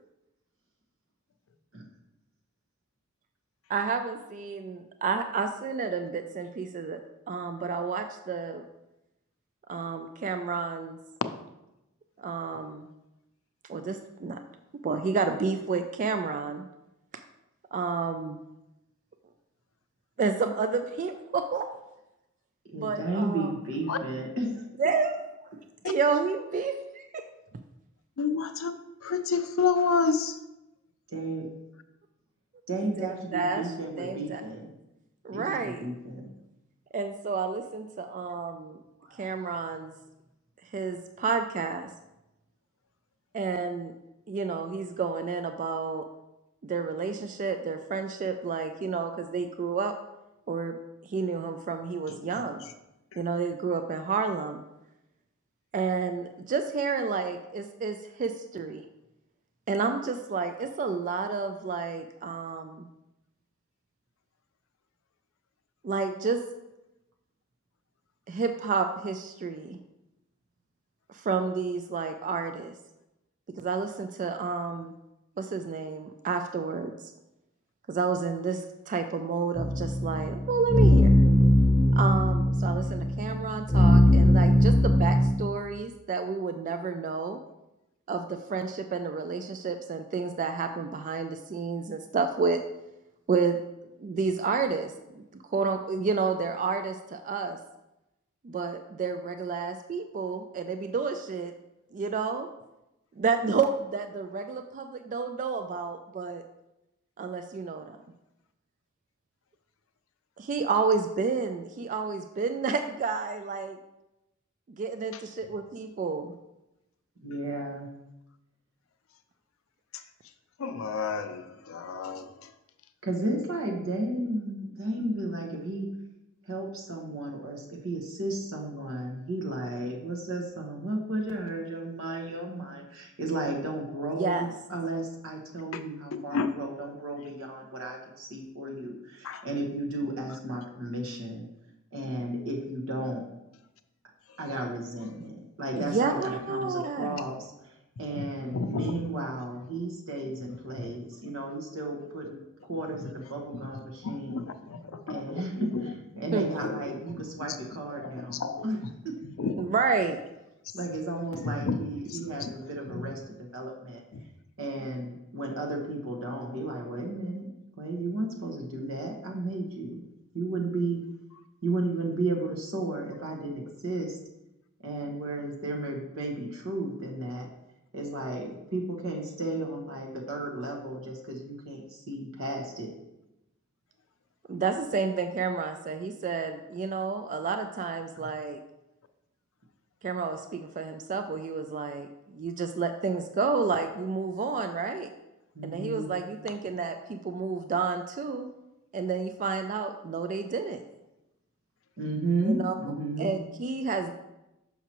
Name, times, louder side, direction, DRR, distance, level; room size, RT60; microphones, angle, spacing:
voice 1, 3.7-7.0 7.3-8.6 9.7-11.0 12.2-12.9 13.7-14.4 14.8-16.6 17.7-18.4 20.2-21.7 22.7-23.5 24.5-24.6 24.8-25.2 25.8-27.2 29.8-29.9 33.0-33.1 33.3-33.7 34.0-34.4 35.2-35.8 36.9-38.8 39.2-39.9 40.7-41.9 43.3-43.9 44.3-46.0 46.6-50.0 50.5-50.8 51.1-52.6 53.2-54.6 55.7-58.8 59.7-62.9 65.8-66.4 68.3-69.8 71.1-72.7 73.6-74.9 75.4-76.9 77.9-81.1 82.0-87.4 88.1-92.6 93.3-93.6 94.0-97.6 98.4-101.5 101.9-102.5 103.2-106.4 107.2-108.0 110.4-113.8 114.8-116.3 134.2-134.5 145.8-147.2 156.3-156.5 159.6-160.2 184.5-188.6 190.0-195.1 195.6-198.5 198.9-200.8 202.4-202.7 203.2-204.1, right 5 dB, 40° right, 8 dB, 0.3 m, -30 dB
voice 2, 22.7-24.6 31.1-31.4 32.7-34.7 35.3-36.3 39.1-39.5 117.2-117.9 123.0-125.9 126.4-141.5 141.9-143.2 144.4-147.5 148.0-152.4 152.7-154.3 155.1-158.8 159.0-159.1 160.7-164.0 164.6-167.5 167.8-169.9 170.3-171.0 171.6-174.2 174.8-177.5 177.9-182.9 195.5-196.1 202.0-203.3, right 2 dB, 80° right, 0 dB, 1.2 m, -33 dB
voice 3, 28.2-28.7 29.0-30.1 52.1-52.2 120.6-121.4 121.7-122.2 136.1-136.5 139.2-139.4 148.5-148.9 154.0-154.8 155.3-155.4 158.0-158.6 159.4-159.5 161.4-161.8 162.1-162.5, left 5 dB, 75° left, 9 dB, 0.5 m, -29 dB
sound 1, 79.5-85.3, left 1 dB, 5° left, 0.8 m, -20 dB
5.8 x 5.6 x 2.9 m, 0.92 s
head